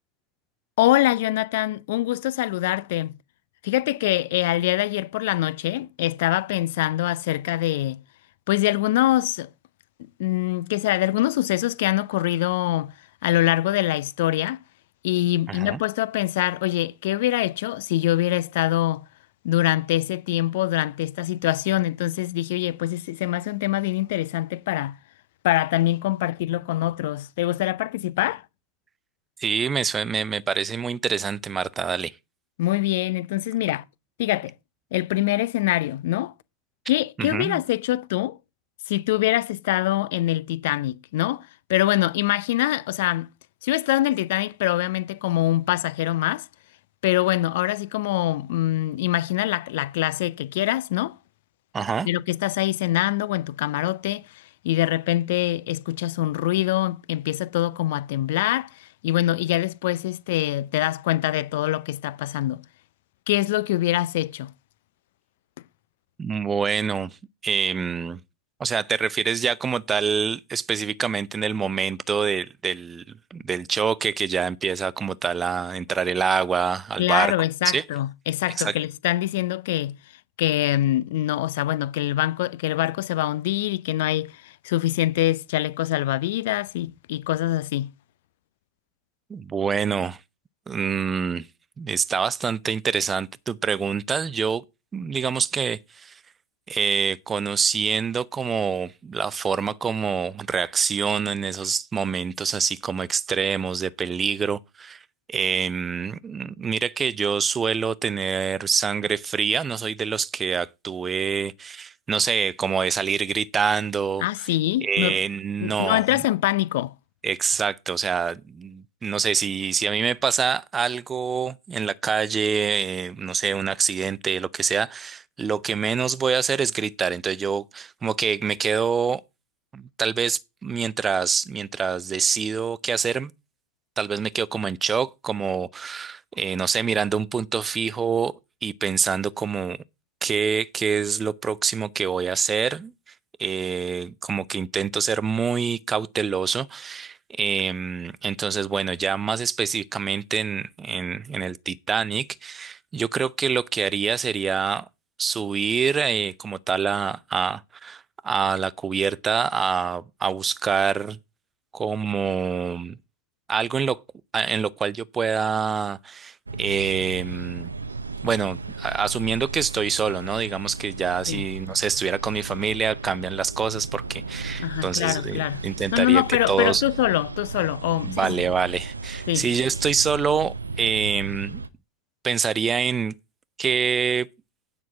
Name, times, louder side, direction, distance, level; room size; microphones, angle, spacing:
voice 1, 0.8-3.1 3.6-8.0 8.5-9.5 10.2-12.9 13.2-14.6 15.0-19.0 19.4-25.0 25.4-28.4 32.6-33.8 34.2-34.5 34.9-36.3 36.9-38.4 38.9-43.3 43.6-46.5 47.0-51.2 52.1-62.6 63.3-64.5 77.0-80.0 80.4-87.9 114.2-115.2 115.6-116.9 171.3-171.5 174.6-175.6 175.9-178.3 179.3-179.5, left 15 dB, 55° left, 0.5 m, -24 dB
voice 2, 15.5-15.8 29.4-32.1 37.2-37.6 51.7-52.1 66.2-67.2 67.4-68.2 68.6-73.0 73.3-77.3 77.6-77.8 78.6-78.7 89.3-90.2 90.7-91.5 91.8-94.6 94.9-96.2 96.7-105.0 105.3-114.3 114.8-116.0 117.2-129.2 129.7-133.3 134.0-138.3 138.6-139.8 140.2-142.9 143.4-154.9 155.2-161.2 161.7-163.0 163.5-164.0 164.3-167.7 168.2-176.2 176.5-176.8 178.0-181.6 182.2-183.1 183.6-184.3, right 6 dB, 20° right, 0.5 m, -26 dB
sound 1, 166.5-181.7, right 3 dB, 80° right, 0.6 m, -34 dB
9.2 x 5.9 x 6.0 m
figure-of-eight pair, 90°, 0 cm